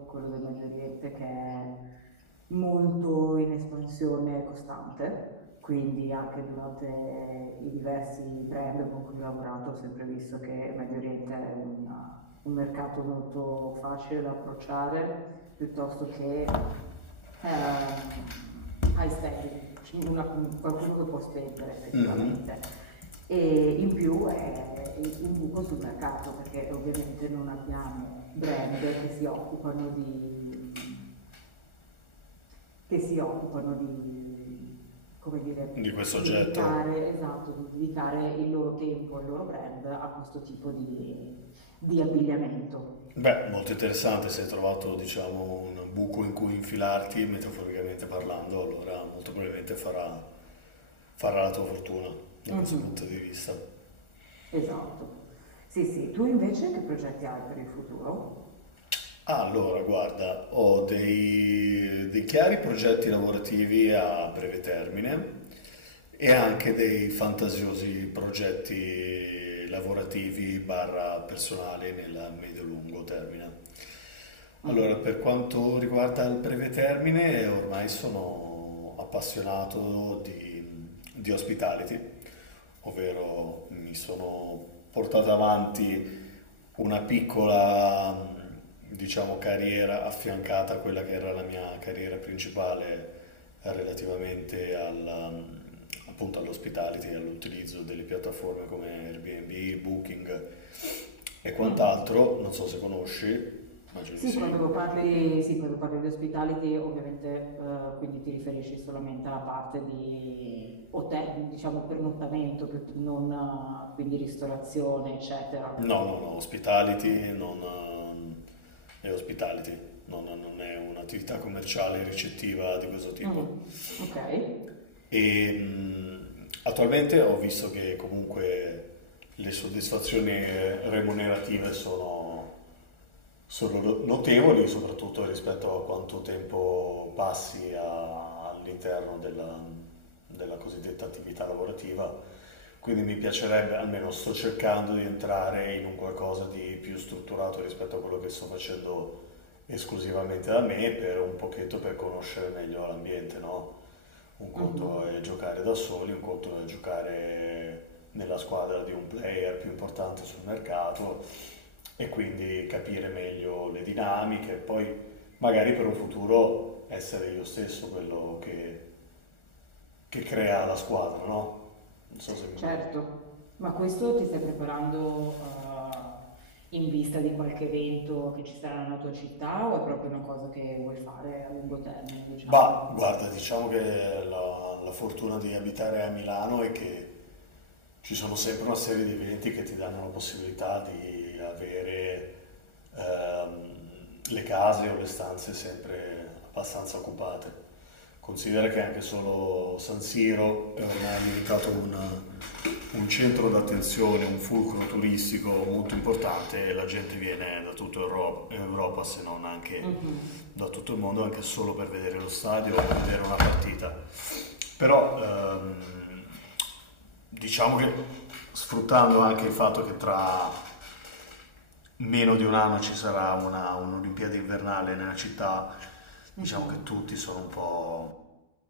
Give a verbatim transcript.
quello del Medio Oriente, che è molto in espansione costante, quindi anche durante i diversi brand con cui ho lavorato ho sempre visto che il Medio Oriente è una, un mercato molto facile da approcciare piuttosto che eh, high standing, una, qualcuno che può spendere effettivamente. Mm-hmm. E in più è un buco sul mercato, perché ovviamente non abbiamo brand che si occupano di che si occupano di come dire di questo oggetto, dedicare, esatto, di dedicare il loro tempo, il loro brand a questo tipo di, di abbigliamento. Beh, molto interessante, se hai trovato diciamo un buco in cui infilarti metaforicamente parlando, allora molto probabilmente farà, farà la tua fortuna da questo mm-hmm. punto di vista. Esatto. Sì, sì. Tu invece che progetti hai per il futuro? Allora, guarda, ho dei, dei chiari progetti lavorativi a breve termine e anche dei fantasiosi progetti lavorativi barra personali nel medio-lungo termine. Allora, per quanto riguarda il breve termine, ormai sono appassionato di, di hospitality, ovvero mi sono portato avanti una piccola, diciamo, carriera affiancata a quella che era la mia carriera principale relativamente al, appunto all'hospitality, all'utilizzo delle piattaforme come Airbnb, Booking e quant'altro. Non so se conosci. Sì, sì. Quando parli, sì, quando parli di hospitality ovviamente uh, quindi ti riferisci solamente alla parte di hotel, diciamo pernottamento, non uh, quindi ristorazione eccetera. No, no, no, hospitality non uh, è hospitality, non, non è un'attività commerciale ricettiva di questo tipo. Mm, ok. E mh, attualmente ho visto che comunque le soddisfazioni remunerative sono sono notevoli, soprattutto rispetto a quanto tempo passi a, all'interno della, della cosiddetta attività lavorativa, quindi mi piacerebbe, almeno sto cercando di entrare in un qualcosa di più strutturato rispetto a quello che sto facendo esclusivamente da me, per un pochetto per conoscere meglio l'ambiente, no? Un conto è giocare da soli, un conto è giocare nella squadra di un player più importante sul mercato, e quindi capire meglio le dinamiche, poi magari per un futuro essere io stesso quello che, che crea la squadra, no? Non so se mi... Certo, ma questo ti stai preparando uh, in vista di qualche evento che ci sarà nella tua città, o è proprio una cosa che vuoi fare a lungo termine? Diciamo? Bah, guarda, diciamo che la, la fortuna di abitare a Milano è che ci sono sempre una serie di eventi che ti danno la possibilità di avere ehm, le case o le stanze sempre abbastanza occupate. Considera che anche solo San Siro è ormai diventato una, un centro d'attenzione, un fulcro turistico molto importante, e la gente viene da tutta Europa, Europa se non anche mm-hmm. da tutto il mondo, anche solo per vedere lo stadio o per vedere una partita. Però ehm, diciamo che, sfruttando anche il fatto che tra meno di un anno ci sarà una, un'Olimpiade invernale nella città, diciamo che tutti sono un po'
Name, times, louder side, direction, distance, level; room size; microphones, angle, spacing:
voice 1, 0.0-1.7 2.0-2.1 2.5-5.2 5.6-12.2 12.4-15.1 15.6-16.5 17.4-18.6 18.9-23.0 23.3-31.1 32.9-34.8 35.2-35.7 36.1-42.8 52.5-52.9 54.5-55.1 55.4-58.2 74.6-74.8 101.6-101.8 103.9-115.8 117.0-117.1 123.2-123.5 124.0-124.5 154.5-154.9 172.3-173.1 173.6-182.7 209.8-210.2 226.4-226.7, right 3 dB, 85° right, 2.9 m, -31 dB
voice 2, 17.5-17.9 18.3-18.4 18.8-19.0 20.0-20.1 21.9-22.4 28.5-28.6 28.8-28.9 30.8-30.9 35.8-36.8 43.2-50.2 51.2-52.1 52.5-52.7 53.0-53.6 58.9-65.3 65.8-65.9 66.2-74.3 74.7-82.1 82.8-84.6 84.9-86.2 86.8-88.6 88.8-93.1 93.6-95.6 95.9-100.4 100.7-101.1 101.4-103.5 103.9-104.6 115.8-118.4 119.0-119.8 120.1-123.3 123.8-124.1 125.1-128.8 129.4-132.5 133.5-139.8 140.3-142.2 142.8-149.1 149.7-153.7 154.4-157.8 158.1-161.6 162.0-165.0 165.4-168.8 170.1-171.6 172.1-172.7 182.4-187.1 188.0-192.3 192.9-197.6 198.2-209.9 210.6-216.7 217.3-221.4 222.0-225.9 226.4-228.1, left 3 dB, 25° left, 0.8 m, -29 dB
17.5 x 12.5 x 4.5 m
omnidirectional pair, 1.5 m